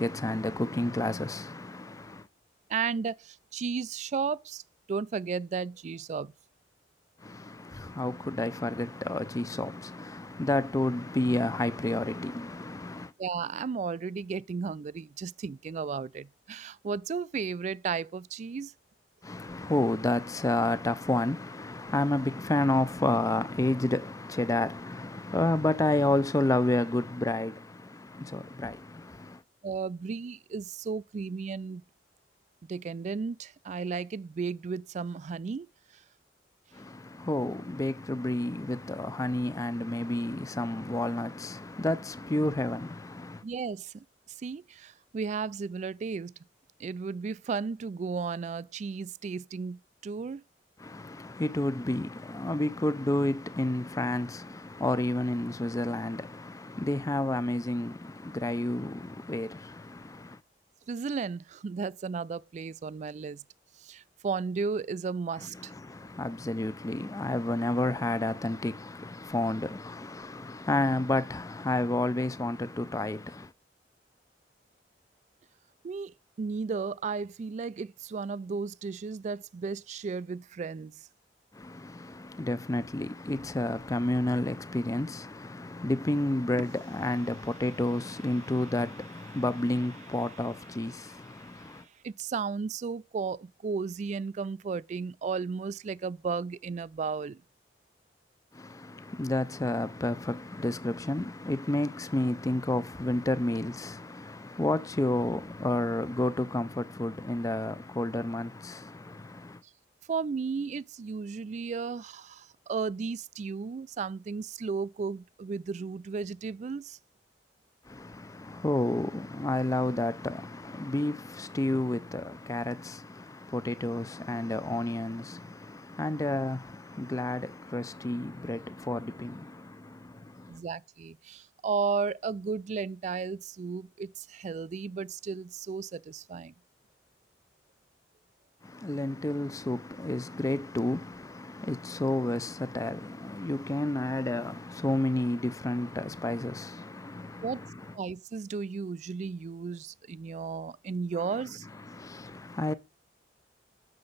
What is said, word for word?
Yes, and the cooking classes. And cheese shops, don't forget that cheese shops. How could I forget uh, cheese shops? That would be a high priority. Yeah, I'm already getting hungry just thinking about it. What's your favorite type of cheese? Oh, that's a tough one. I'm a big fan of uh, aged cheddar, uh, but I also love a good bride. Sorry, bride. Uh, brie is so creamy and decadent. I like it baked with some honey. Oh, baked brie with uh, honey and maybe some walnuts. That's pure heaven. Yes, see, we have similar taste. It would be fun to go on a cheese tasting tour. It would be. Uh, we could do it in France or even in Switzerland. They have amazing Gruyere. Switzerland, that's another place on my list. Fondue is a must. Absolutely. I've never had authentic fond, uh, but I've always wanted to try it. Me neither. I feel like it's one of those dishes that's best shared with friends. Definitely. It's a communal experience. Dipping bread and potatoes into that bubbling pot of cheese. It sounds so co- cozy and comforting, almost like a bug in a bowl. That's a perfect description. It makes me think of winter meals. What's your or go-to comfort food in the colder months? For me, it's usually a earthy stew, something slow cooked with root vegetables. Oh, I love that uh, beef stew with uh, carrots, potatoes, and uh, onions, and uh, glad crusty bread for dipping. Exactly. Or a good lentil soup. It's healthy but still so satisfying. Lentil soup is great too. It's so versatile. You can add uh, so many different uh, spices. What spices do you usually use in your in yours? I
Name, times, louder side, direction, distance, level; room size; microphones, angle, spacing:
voice 1, 0.0-2.3 7.2-13.1 19.2-29.4 36.7-43.4 50.8-60.4 65.6-73.5 81.5-91.9 98.5-109.6 117.9-130.6 138.6-147.7 151.8-152.7, left 1 dB, 20° left, 0.5 m, -30 dB
voice 2, 2.7-4.6 4.9-6.3 13.2-18.7 29.6-31.8 32.6-35.7 35.9-36.0 43.4-46.3 46.8-50.4 60.9-63.4 63.8-65.7 75.8-81.1 91.3-97.4 110.1-117.0 130.5-136.5 147.4-147.6 147.9-151.7, right 5 dB, 40° right, 0.3 m, -34 dB
7.7 x 6.3 x 3.9 m
head